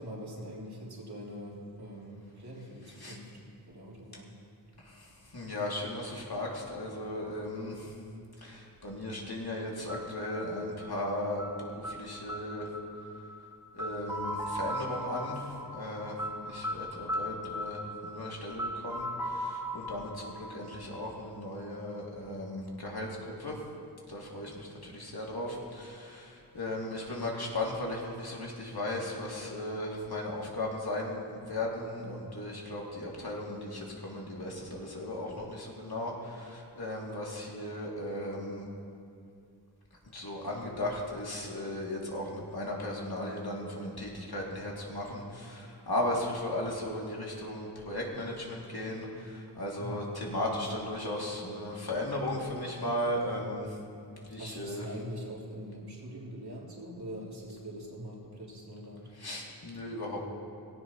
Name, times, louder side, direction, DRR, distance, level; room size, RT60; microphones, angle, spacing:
voice 1, 0.0-3.4 3.7-4.3 49.7-50.0 50.3-50.6 54.4-59.1, equal, 65° right, -5 dB, 3.5 m, -43 dB
voice 2, 4.8-8.0 8.4-12.7 13.7-23.6 24.1-38.7 40.1-53.8 54.3-54.9 59.1-60.3, left 1 dB, 65° left, -3 dB, 2.7 m, -36 dB
sound 1, 9.9-21.7, equal, 5° right, 3.5 m, -39 dB
19.0 x 17.0 x 3.0 m, 2.4 s
wide cardioid pair, 75°, 41 cm